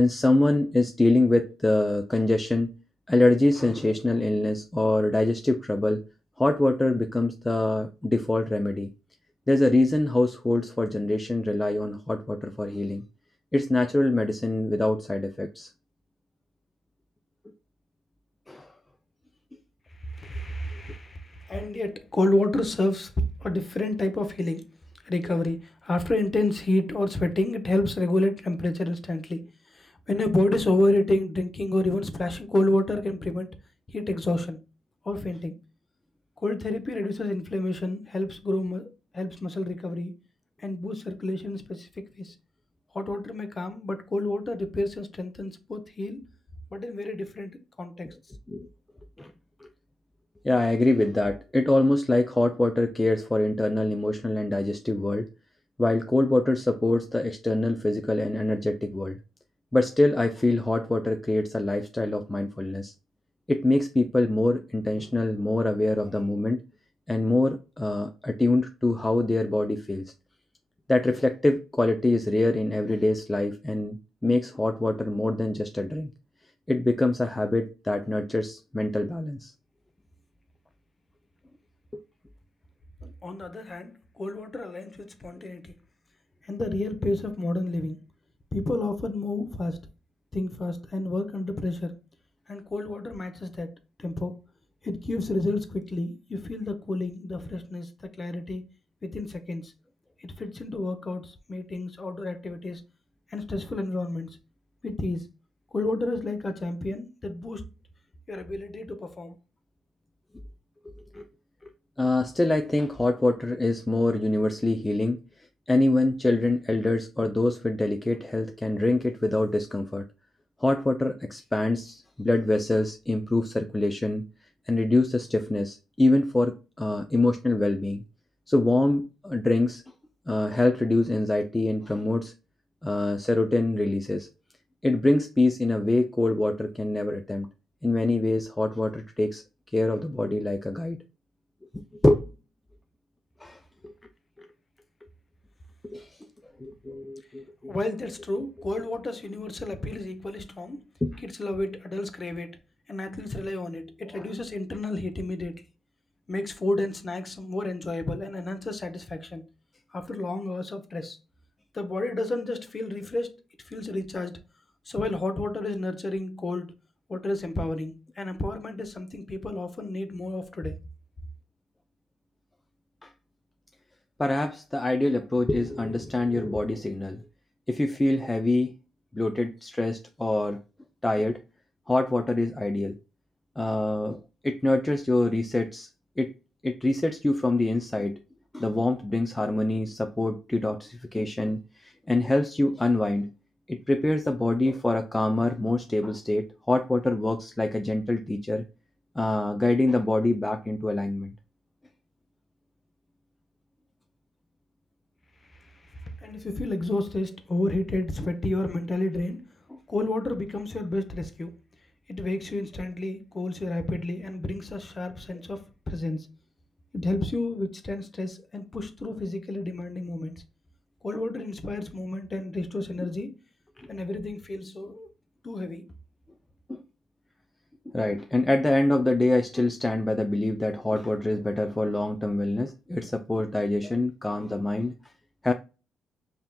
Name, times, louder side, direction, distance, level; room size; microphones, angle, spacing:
voice 1, 0.0-2.7 3.1-6.0 6.4-8.9 9.5-13.0 13.5-15.7 18.5-18.7 48.5-48.7 49.2-49.3 49.6-49.7 50.4-55.3 55.8-59.2 59.7-62.9 63.5-66.6 67.1-70.1 70.9-76.1 76.7-79.5 81.9-82.0 110.8-111.2 112.0-115.2 115.7-120.0 120.6-124.2 124.7-128.0 128.5-129.8 130.3-132.3 132.8-134.3 134.8-137.5 137.8-139.4 139.7-141.0 142.0-142.3 143.4-143.9 144.4-144.5 145.8-146.1 146.6-147.7 148.8-148.9 151.0-151.2 154.1-154.3 173.0-173.1 174.2-177.2 177.7-178.7 179.1-180.6 181.0-181.4 181.9-183.0 183.6-185.9 186.2-186.3 186.6-188.2 188.5-193.3 193.7-198.6 199.2-201.3 223.8-223.9 226.7-226.8 227.9-234.9 235.4-235.5, left 2 dB, 15° left, 0.4 m, -25 dB
voice 2, 20.0-23.1 23.4-24.6 25.0-29.4 29.7-33.6 33.9-34.6 35.0-35.5 36.4-40.1 40.6-42.3 42.9-46.2 46.7-48.1 83.2-83.9 84.2-85.7 86.4-88.0 88.5-89.8 90.3-91.9 92.5-93.7 94.0-94.3 94.8-98.7 99.0-99.7 100.2-102.8 103.3-104.4 104.8-105.3 105.7-107.6 108.3-109.4 147.7-150.8 151.2-152.6 152.9-155.6 156.3-159.5 159.9-161.2 161.7-163.4 163.7-164.4 164.9-166.7 167.1-170.8 205.9-209.4 209.9-211.5 212.1-216.3 216.9-220.3 221.0-223.3 223.9-225.1 225.4-225.9, left 2 dB, 30° left, 0.7 m, -30 dB
5.4 x 2.8 x 2.2 m
cardioid pair, 90°, 0 cm